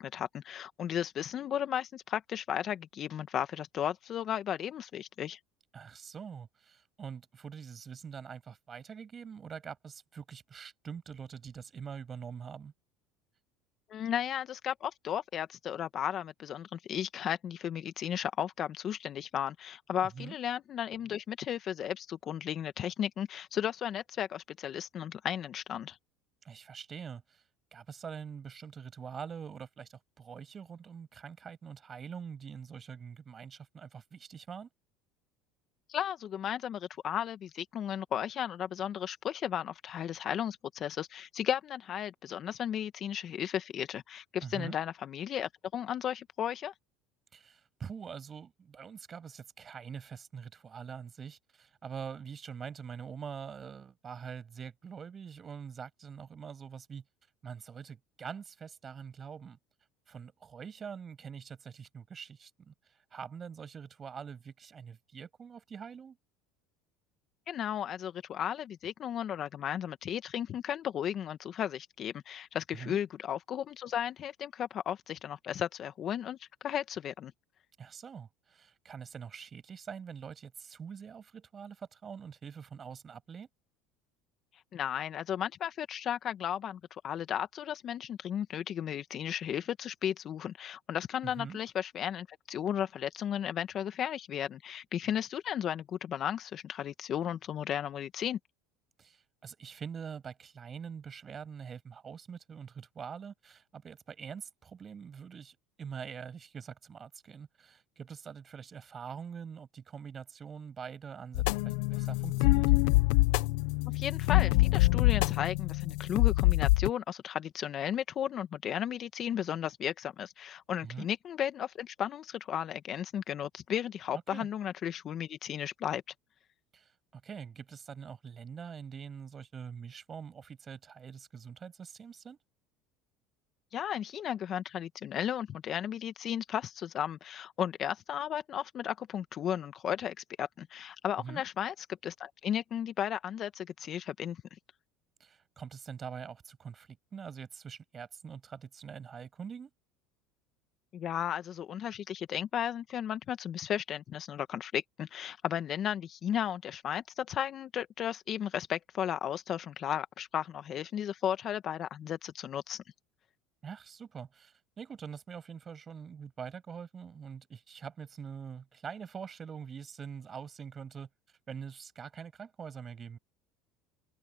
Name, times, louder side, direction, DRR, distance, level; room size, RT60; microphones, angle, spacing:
voice 1, 0.0-5.4 13.9-26.0 35.9-46.7 67.5-76.4 76.6-77.3 84.7-98.4 113.9-126.0 133.7-141.7 142.0-144.4 150.9-162.8, left 10 dB, 45° left, 1.5 m, -35 dB
voice 2, 5.7-12.7 20.1-20.4 26.4-27.4 27.7-34.7 44.4-44.8 47.3-57.0 57.4-59.6 60.1-66.2 72.7-73.0 77.8-83.5 91.2-91.6 99.0-112.7 120.8-121.1 124.1-124.5 126.7-132.4 141.2-141.4 145.2-149.7 163.6-171.1 171.5-173.2, right 7 dB, 35° right, 7.6 m, -44 dB
sound 1, 111.3-116.9, left 21 dB, 75° left, 0.9 m, -25 dB
open air
supercardioid pair, 95°, 0 cm